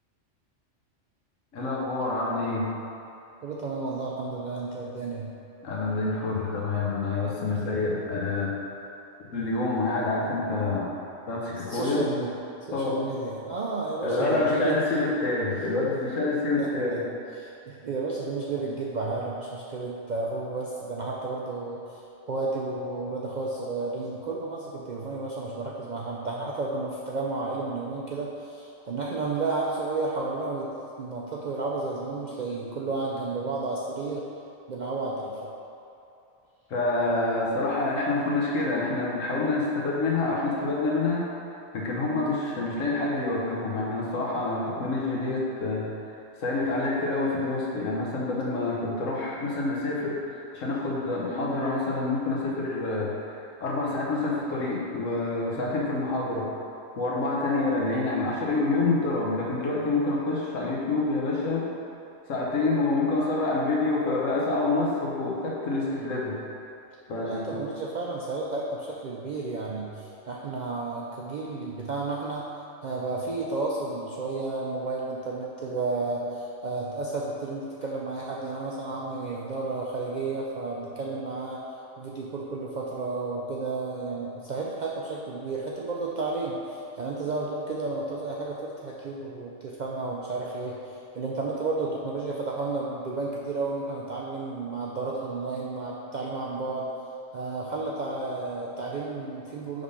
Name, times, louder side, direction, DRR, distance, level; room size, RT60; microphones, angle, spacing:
voice 1, 1.5-2.7 5.6-8.6 9.3-10.9 11.3-12.0 12.7-13.0 14.0-17.0 36.7-41.3 41.7-45.9 46.4-56.5 57.0-61.7 62.3-66.4 67.1-67.6, left 2 dB, 80° left, -4 dB, 1.4 m, -27 dB
voice 2, 3.4-5.3 11.7-12.3 12.7-15.1 16.6-17.0 17.4-22.0 22.3-30.7 31.0-34.3 34.7-35.5 45.3-45.4 55.6-55.7 65.8-66.2 67.2-72.5 72.8-81.6 82.0-96.9 97.3-99.8, right 3 dB, 60° right, -4 dB, 0.4 m, -32 dB
5.1 x 3.5 x 5.4 m, 2.7 s
omnidirectional pair, 1.3 m